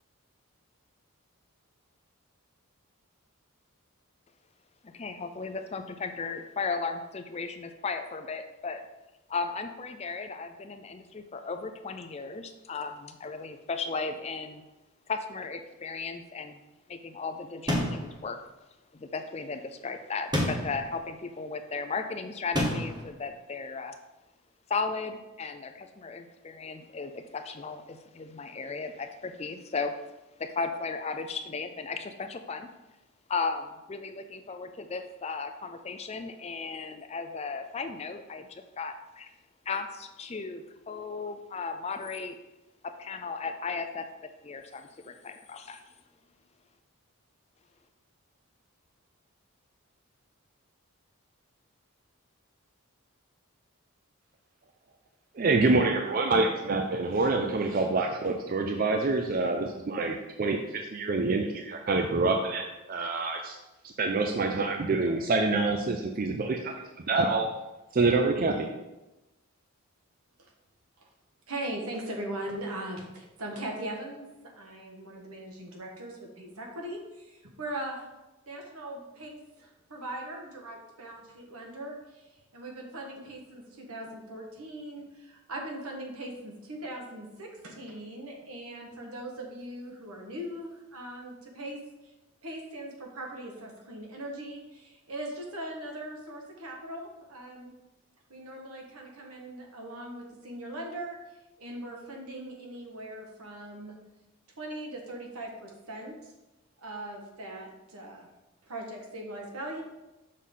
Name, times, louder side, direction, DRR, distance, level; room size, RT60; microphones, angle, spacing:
voice 1, 4.8-8.8 9.3-14.6 15.1-16.6 16.9-18.4 18.9-24.0 24.7-29.9 30.4-32.7 33.3-39.3 39.7-42.4 42.8-44.1 44.4-45.8, left 4 dB, 30° left, 7 dB, 0.4 m, -35 dB
sound 1, 17.7-18.2 20.3-20.9 22.5-23.0, equal, 20° right, 0.9 m, -28 dB
voice 2, 55.4-63.6 63.8-67.5 67.9-68.7, right 3 dB, 40° right, 3 dB, 0.4 m, -26 dB
voice 3, 71.5-78.0 78.5-91.8 92.4-97.7 98.3-101.2 101.6-103.9 104.6-106.3 106.8-108.3 108.6-109.8, right 1 dB, 80° right, 1 dB, 1.4 m, -40 dB
6.4 x 5.5 x 3.8 m, 1.0 s
head